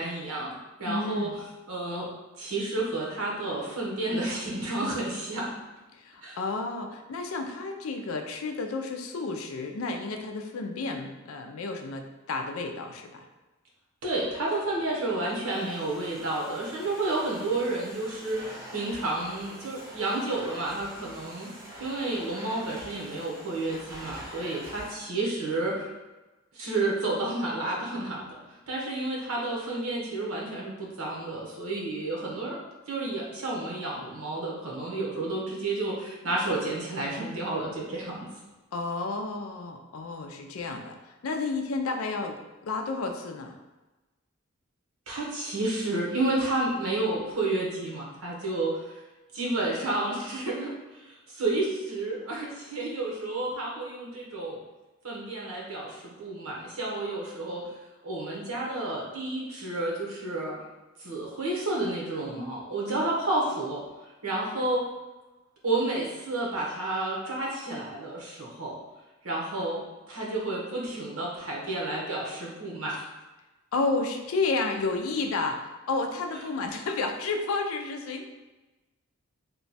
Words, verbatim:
一样，然后，嗯。呃，其实和它的粪便的形状很像。哦，那像它这个吃的都是素食，那应该它的粪便，呃，没有什么大的味道是吧？对，它的粪便是完全没有味道的，甚至会有很多人就是平常就是养久了嘛，他可能因为龙猫本身也没有括约肌嘛，所以它其实是走到哪拉到哪的。但是因为它的粪便其实完全是不脏的，所以很多人就是养像我们养龙猫的，可能有时候都直接就拿手捡起来扔掉了，就这样子。哦，哦，是这样的。那它一天大概要拉多少次呢？它其实因为它没有括约肌嘛，它就基本上是随时，而且有时候它会用这种粪便来表示不满。像我有时候，我们家的第一只就是紫灰色的那只龙猫，我叫它泡芙，然后我每次把它抓起来的时候，然后它就会不停的排便来表示不满。哦，是这样，有意的。哦，他的不满的表示方式是随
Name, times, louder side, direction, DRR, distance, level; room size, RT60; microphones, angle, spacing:
voice 1, 0.0-1.3 1.7-2.1 2.4-5.5 6.2-6.4 14.0-21.5 21.8-25.9 26.5-28.4 28.7-38.3 45.1-49.0 49.3-54.6 55.0-57.7 58.0-60.6 61.0-63.8 64.2-64.8 65.6-68.8 69.2-73.0, right 2 dB, 85° right, -3 dB, 1.0 m, -31 dB
voice 2, 0.8-1.4 5.9-13.3 38.7-43.6 62.9-63.0 73.7-78.2, left 3 dB, 75° left, 4 dB, 0.4 m, -31 dB
Domestic sounds home sounds, 14.3-24.9, right 1 dB, 15° right, 0.7 m, -45 dB
3.0 x 2.3 x 4.0 m, 1.1 s
head